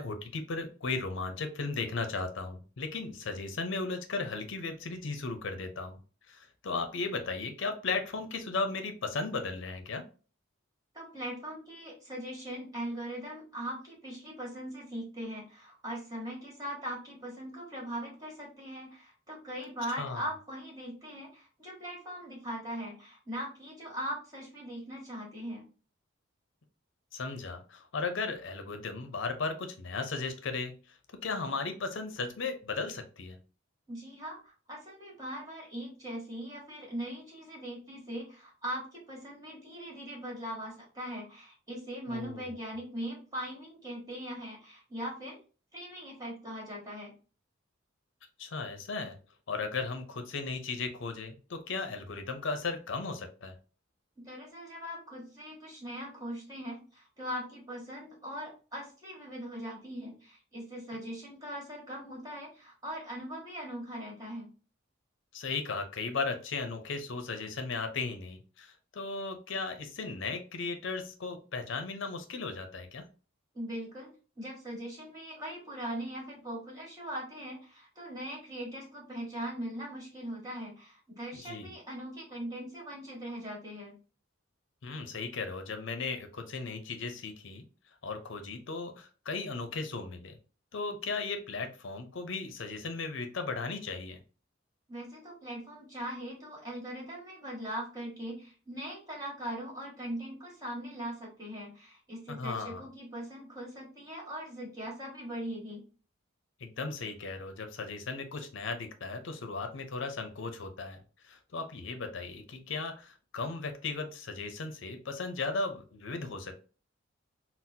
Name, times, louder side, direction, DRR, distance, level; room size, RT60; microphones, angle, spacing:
voice 1, 0.0-6.0 6.3-10.0 20.0-20.3 27.1-33.4 42.1-42.5 48.4-49.2 49.5-53.5 65.3-73.0 81.3-81.7 84.8-87.6 88.0-90.4 90.7-94.2 102.3-102.8 106.6-116.5, left 4 dB, 65° left, 7 dB, 0.6 m, -36 dB
voice 2, 10.9-25.7 33.9-45.4 45.7-47.1 54.2-64.5 73.5-83.9 94.9-105.8, equal, 20° right, -3 dB, 1.4 m, -40 dB
3.9 x 2.1 x 2.7 m, 0.36 s
head